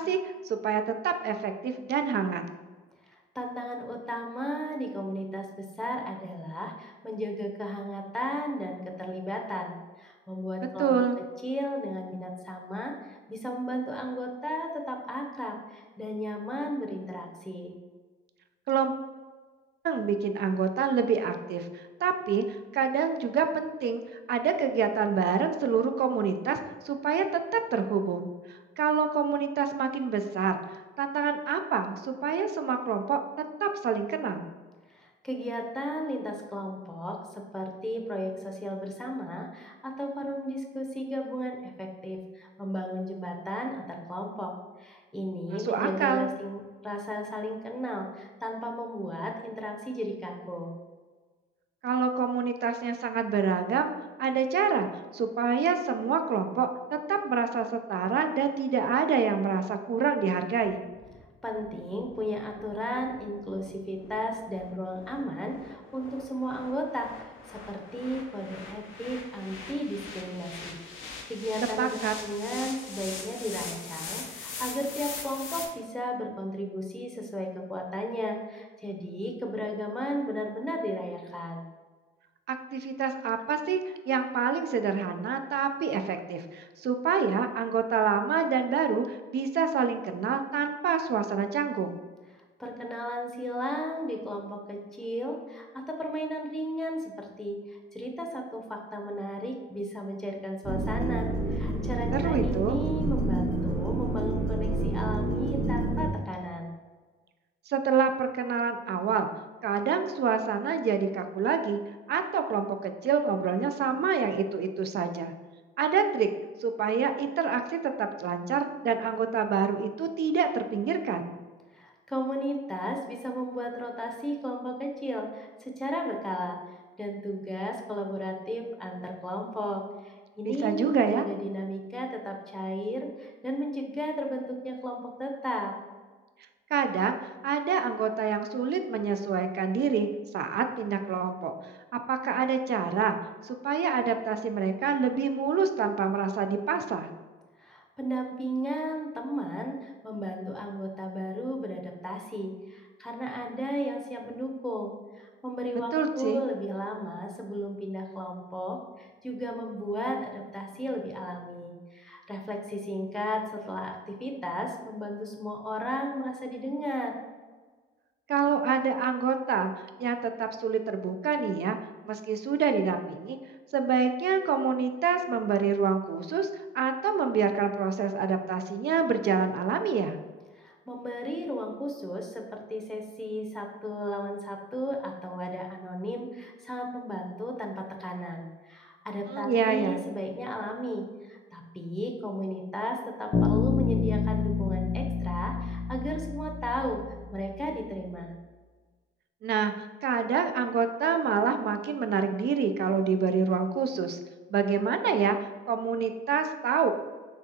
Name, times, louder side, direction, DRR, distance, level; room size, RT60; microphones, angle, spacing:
voice 1, 0.0-2.4 10.8-11.2 18.7-19.0 19.8-24.0 24.3-26.6 26.8-33.2 33.6-34.5 45.5-46.3 51.8-53.9 54.2-54.9 55.1-60.8 71.8-72.1 82.5-92.0 102.1-102.8 107.7-109.3 109.6-111.8 112.1-115.3 115.8-116.3 116.6-121.3 130.4-131.3 136.7-137.2 137.4-140.1 140.3-141.5 142.1-143.2 143.4-147.1 155.9-156.4 168.3-169.7 170.0-171.8 172.0-173.4 173.7-176.5 176.7-180.2 189.3-190.0 199.4-199.7 200.0-204.2 204.5-205.4 205.7-206.9, right 6 dB, 55° right, 8 dB, 0.4 m, -27 dB
voice 2, 3.1-17.7 34.9-44.5 44.8-50.7 61.4-81.7 92.3-106.7 121.7-126.6 127.0-135.8 147.6-167.2 180.5-198.3, equal, ahead, 1 dB, 0.7 m, -34 dB
sound 1, 60.6-75.7, left 5 dB, 90° left, 0.7 m, -42 dB
sound 2, 100.6-106.1, right 2 dB, 40° right, 1.1 m, -28 dB
Bass guitar, 193.3-197.2, left 5 dB, 40° left, 0.8 m, -28 dB
6.2 x 2.4 x 2.8 m, 1.4 s
cardioid pair, 90°, 20 cm